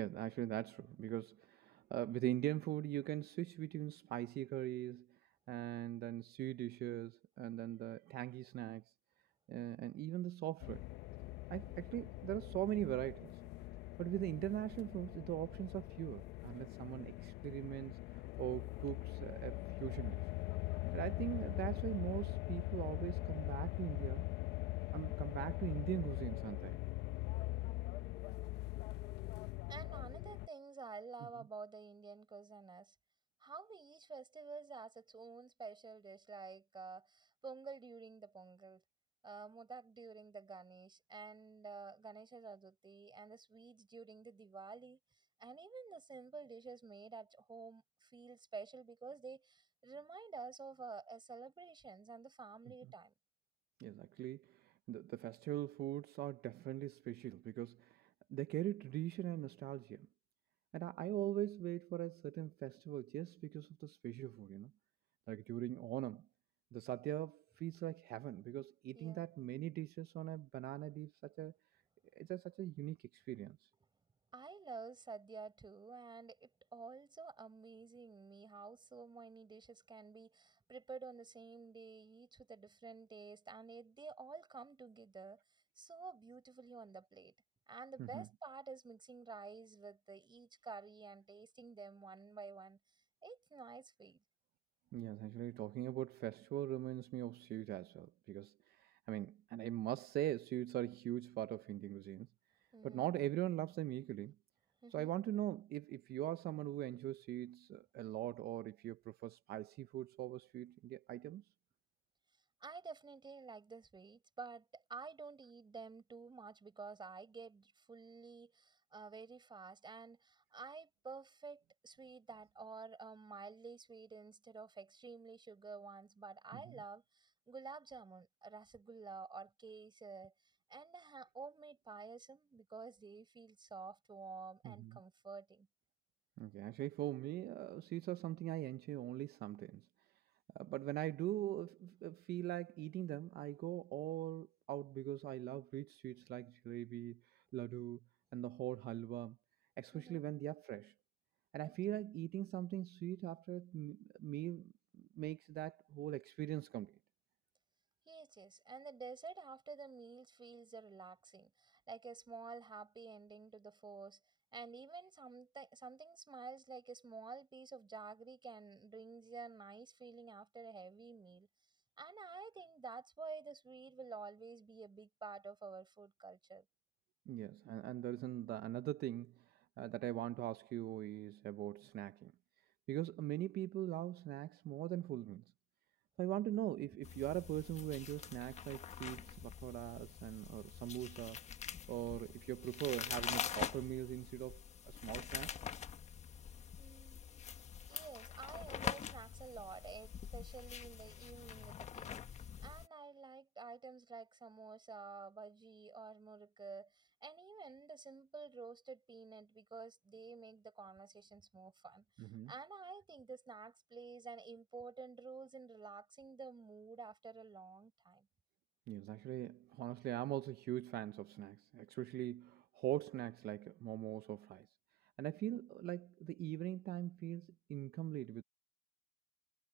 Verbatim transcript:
Yeah, actually, that's true because uh, with Indian food, you can switch between spicy curries and then sweet dishes and then the tangy snacks uh, and even the soft food. I, actually, there are so many varieties. But with the international foods, the options are fewer unless someone experiments or cooks a fusion dish. And I think that's why most people always come back to India, um, come back to Indian cuisine sometime. And another things I love Mhm. about the Indian cuisine is how each festival has its own special dish, like uh, Pongal during the Pongal, uh, Modak during the Ganesh, and uh, Ganesha Chaturthi, and the sweets during the Diwali, and even the simple dishes made at home feel special because they remind us of uh, uh, celebrations and the family Mhm. time. Yes, actually, the, the festival foods are definitely special because they carry tradition and nostalgia. And I, I always wait for a certain festival just because of the special food, you know. Like during Onam, the Sadhya feels like heaven because eating Yeah. that many dishes on a banana leaf such a it's a, such a unique experience. I love Sadhya too, and it also amazing me how so many dishes can be prepared on the same day, each with a different taste, and yet they all come together so beautifully on the plate. And the best part is mixing rice with the each curry and tasting them one by one. It's nice feel. Yes, actually, talking about festival reminds me of sweets as well because, I mean, and I must say, sweets are a huge part of Indian cuisines, but not Mm-hmm. everyone loves them equally. So I want to know if, if you are someone who enjoys sweets a lot or if you prefer spicy foods over sweet Indian items. I definitely like the sweets, but I don't eat them too much because I get fully uh, very fast, and I perfect sweet that or uh, mildly sweet instead of extremely sugar ones. But I Mhm. love gulab jamun, rasgulla or kesar and ha- homemade payasam because they feel soft, warm, and Mhm. comforting. Okay, actually, for me, uh, sweets are something I enjoy only sometimes. Uh, but when I do f- f- feel like eating them, I go all out because I love rich sweets like jalebi, laddu, and the whole halwa, especially when they are fresh. And I feel like eating something sweet after a m- meal makes that whole experience complete. Yes, yes, and the dessert after the meals feels relaxing, like a small happy ending to the force. And even something something smiles like a small piece of jaggery can brings a nice feeling after a heavy meal. And I think that's why the sweet will always be a big part of our food culture. Yes, and, and there is an, the, another thing uh, that I want to ask you is about snacking. Because many people love snacks more than full meals. So I want to know if, if you are a person who enjoys snacks like sweets, pakoras, and or samosas, or if you prefer having a proper meals instead of a small snacks. Yes, I enjoy snacks a lot, especially in the evening with the tea. And I like items like samosa, bhaji, or muruk, and even the simple roasted peanut because they make the conversations more fun. Hmm. And I think the snacks plays an important role in relaxing the mood after a long time. Yes, actually, honestly, I'm also huge fans of snacks, especially hot snacks like momos or fries. And I feel like the evening time feels incomplete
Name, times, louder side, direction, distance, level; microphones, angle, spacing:
voice 1, 0.0-8.8 9.5-10.9 11.5-13.4 14.0-20.3 20.9-24.3 24.9-26.8 31.2-31.3 53.8-60.1 60.7-64.7 65.3-66.3 66.7-71.5 72.1-73.7 88.0-88.3 94.9-102.3 102.8-104.3 104.9-111.4 126.5-126.8 134.6-135.0 136.4-139.9 140.5-148.0 148.3-149.4 149.8-150.9 151.5-157.0 177.3-182.3 182.9-185.4 186.2-191.4 191.9-195.5 212.2-212.5 218.9-224.7 225.0-228.4, right 14 dB, 70° right, 0.7 m, -42 dB
sound 1, 10.6-30.5, left 19 dB, 85° left, 0.7 m, -42 dB
voice 2, 29.7-32.9 33.4-38.8 39.2-45.0 45.4-53.1 69.0-69.3 74.3-85.4 85.8-87.3 87.7-92.8 93.2-94.2 102.7-103.1 104.8-105.1 112.6-130.3 130.7-135.7 149.9-150.3 151.6-151.7 158.1-164.2 164.5-171.5 172.0-176.6 186.8-187.0 196.8-197.2 197.9-218.3, right 4 dB, 25° right, 6.4 m, -51 dB
Page Scrolling, 187.0-202.9, left 8 dB, 40° left, 1.2 m, -45 dB
cardioid pair, 110°, 17 cm